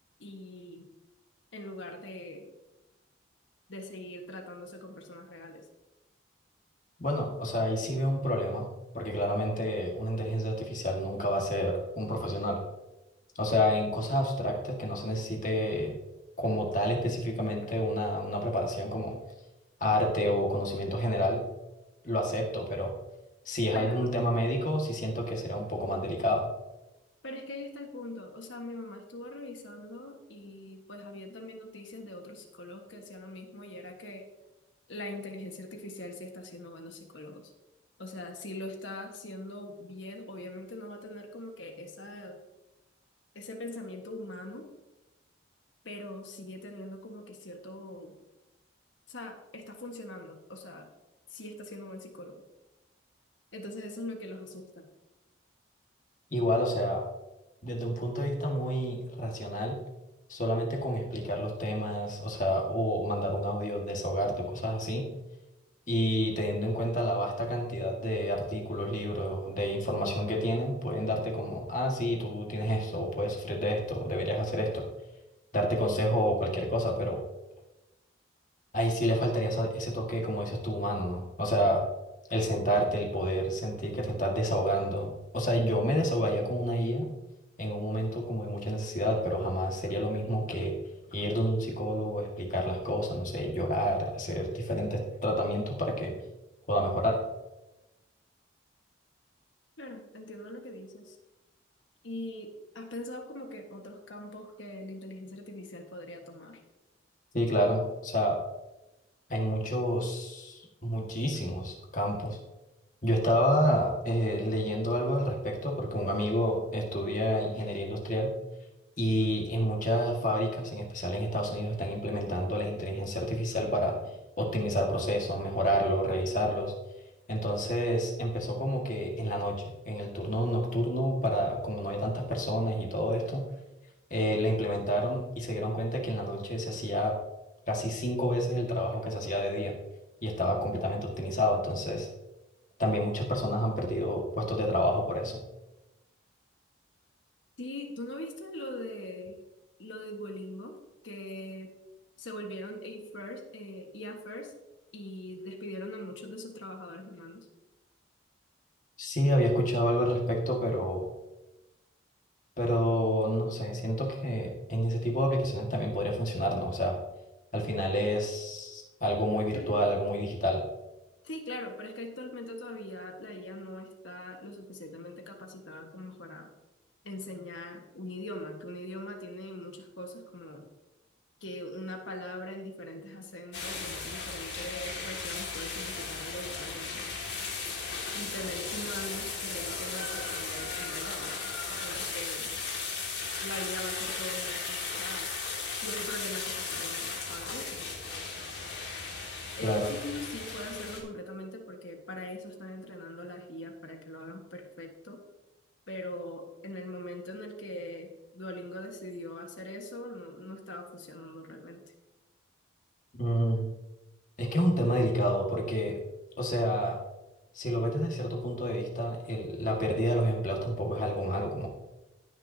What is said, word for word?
y en lugar de, de seguir tratándose con personas reales. Bueno, o sea, ahí sí veo un problema, porque claramente una inteligencia artificial nunca va a ser un profesional. O sea, en cosas abstractas que no se necesite como tal específicamente una, una preparación como arte o conocimiento general, lo acepto, pero si es Pero, algún tema médico, sí siento que será un poco más delicado. pero es que ahí está el punto. O sea, mi mamá estuvo revisando y pues había también noticias de otros psicólogos que decían lo mismo y era que la inteligencia artificial sí está haciendo buenos psicólogos. O sea, si lo está haciendo bien, obviamente no va a tener como que esa, ese pensamiento humano, pero sigue teniendo como que cierto, o sea, está funcionando. O sea, sí está siendo buen psicólogo. Entonces eso es lo que los asusta. Igual, o sea, desde un punto de vista muy racional, solamente con explicar los temas, o sea, o mandar un audio, desahogarte, cosas así, y teniendo en cuenta la vasta cantidad de artículos, libros, de información que tienen, pueden darte como, ah, sí, tú tienes esto, o puedes sufrir de esto, deberías hacer esto, darte consejo o cualquier cosa, pero ahí sí le faltaría esa- ese toque, como dices tú, humano, ¿no? O sea, el sentarte, el poder sentir que te estás desahogando. O sea, yo me desahogaría con una I A en un momento como de mucha necesidad, pero jamás sería lo mismo que ir donde un psicólogo, explicar las cosas, no sé, llorar, hacer diferentes tratamientos para que pueda mejorar. Claro, entiendo lo que dices. ¿Y has pensado como que otros campos que la inteligencia artificial podría tomar? Sí, claro, o sea, hay muchos, muchísimos campos. Yo estaba eh, leyendo algo al respecto porque un amigo estudia ingeniería industrial y en muchas fábricas, en especial en Estados Unidos, están implementando la inteligencia artificial para optimizar procesos, mejorarlos, revisarlos. Entonces empezó como que en la noche, en el turno nocturno, para como no hay tantas personas y todo esto, eh, la implementaron y se dieron cuenta que en la noche se hacía casi cinco veces el trabajo que se hacía de día y estaba completamente optimizado. Entonces también muchas personas han perdido puestos de trabajo por eso. Sí, ¿tú no viste lo de lo de Duolingo? Que se volvieron A first, eh, I A first y despidieron a muchos de sus trabajadores humanos. Sí, había escuchado algo al respecto, pero, pero no sé, siento que en ese tipo de aplicaciones también podría funcionar, ¿no? O sea, al final es algo muy virtual, algo muy digital. Sí, claro, pero es que actualmente todavía la I A no está lo suficientemente capacitada como para enseñar un idioma, que un idioma tiene muchas cosas como que una palabra en diferentes acentos y en diferentes expresiones puede significar algo diferente. Y tener humanos que le dicen eso también es innovador, porque la I A va a hacer todo eso. O sea, no hay problema que se haga eso. Eh, Claro. sí, sí puede hacerlo completamente porque para eso están entrenando las I A, para que lo hagan perfecto. Pero en el momento en el que Duolingo decidió hacer eso, no, no estaba funcionando realmente. Mm, es que es un tema delicado porque, o sea, si lo ves desde cierto punto de vista, el- la pérdida de los empleos tampoco es algo malo, como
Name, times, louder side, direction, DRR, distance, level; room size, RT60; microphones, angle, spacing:
voice 1, 0.2-0.9 1.5-2.5 3.7-5.7 23.7-24.2 27.2-34.3 34.9-37.5 38.0-42.4 43.3-44.7 45.8-48.2 49.1-50.9 51.3-52.4 53.5-54.9 99.8-101.1 102.0-106.6 147.6-149.4 149.8-150.8 151.0-151.7 152.2-154.5 154.9-157.5 169.5-169.7 171.2-176.5 177.0-180.6 181.4-187.1 188.1-191.3 191.8-192.5 193.4-195.3 195.8-197.8 199.6-205.2 205.9-211.8, left 1 dB, 80° left, 4 dB, 1.5 m, -42 dB
voice 2, 7.0-8.7 8.9-12.6 13.4-15.9 16.4-19.2 19.8-21.4 22.0-22.9 23.5-26.5 56.3-57.0 57.6-59.8 60.3-65.1 65.9-74.9 75.5-77.2 78.7-81.8 82.3-87.1 87.6-90.7 91.1-96.1 96.7-97.2 107.3-108.4 109.3-112.4 113.0-118.3 119.0-124.0 124.4-126.7 127.3-133.4 134.1-137.2 137.7-139.7 140.2-142.1 142.8-145.4 159.0-161.1 162.6-167.0 167.5-170.6 199.6-199.9 213.1-213.7 214.4-216.0 216.4-217.0 217.5-221.7, equal, 40° left, 0 dB, 1.8 m, -29 dB
sound 1, 183.5-201.0, left 4 dB, 60° left, 2.2 m, -36 dB
18.0 x 6.4 x 2.8 m, 0.99 s
head